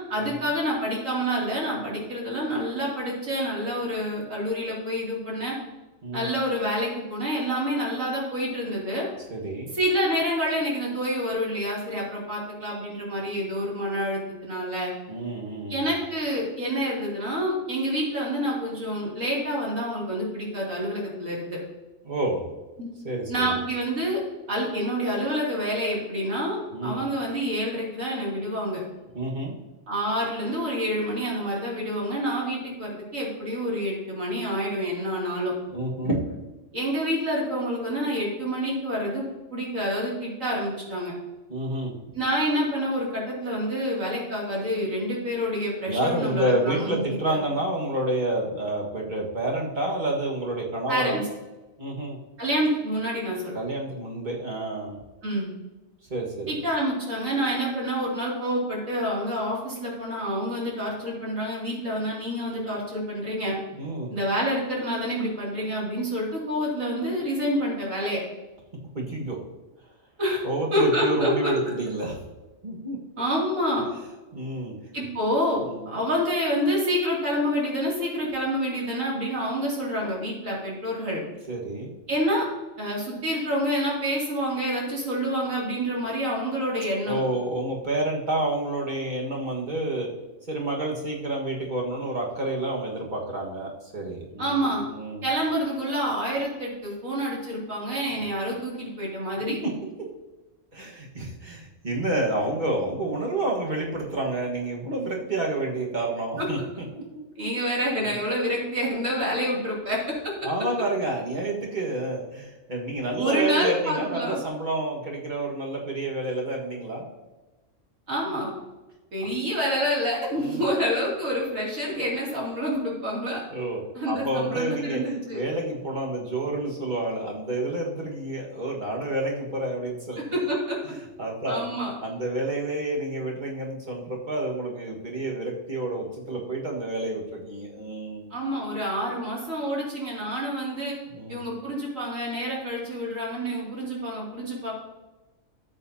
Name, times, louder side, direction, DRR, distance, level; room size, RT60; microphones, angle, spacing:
voice 1, 0.1-5.5 6.1-9.1 9.7-14.9 15.7-21.6 22.8-22.9 23.3-24.2 24.5-28.8 29.9-35.5 36.7-39.2 39.5-41.1 42.1-47.4 50.9-51.2 52.4-53.5 55.2-55.5 56.5-63.5 64.1-68.2 70.2-70.4 70.7-71.5 73.2-73.9 74.9-75.6 75.9-81.2 82.1-82.4 82.8-87.2 94.4-94.8 95.2-99.6 106.4-106.5 107.4-110.3 113.2-114.4 118.1-118.5 119.1-123.4 123.9-125.4 130.3-130.8 131.5-131.9 138.3-140.9 141.3-144.7, equal, 90° right, -4 dB, 3.2 m, -27 dB
voice 2, 9.3-9.7 15.1-15.9 22.0-22.4 23.0-23.6 26.7-27.0 29.1-29.6 35.7-36.4 41.5-41.9 45.9-51.2 51.8-52.2 53.5-55.0 56.1-56.5 63.7-64.1 68.9-69.4 70.4-72.2 72.6-73.0 74.3-74.8 75.7-75.9 81.5-81.9 87.0-90.1 90.5-95.3 98.1-98.3 99.6-99.7 100.7-106.6 106.9-107.2 108.0-108.1 110.4-117.1 119.2-119.3 120.4-120.6 123.5-125.0 125.3-130.2 131.2-131.7 132.0-138.3 141.1-141.4, right 1 dB, 35° right, -2 dB, 1.9 m, -29 dB
13.0 x 8.0 x 2.8 m, 1.1 s
omnidirectional pair, 1.3 m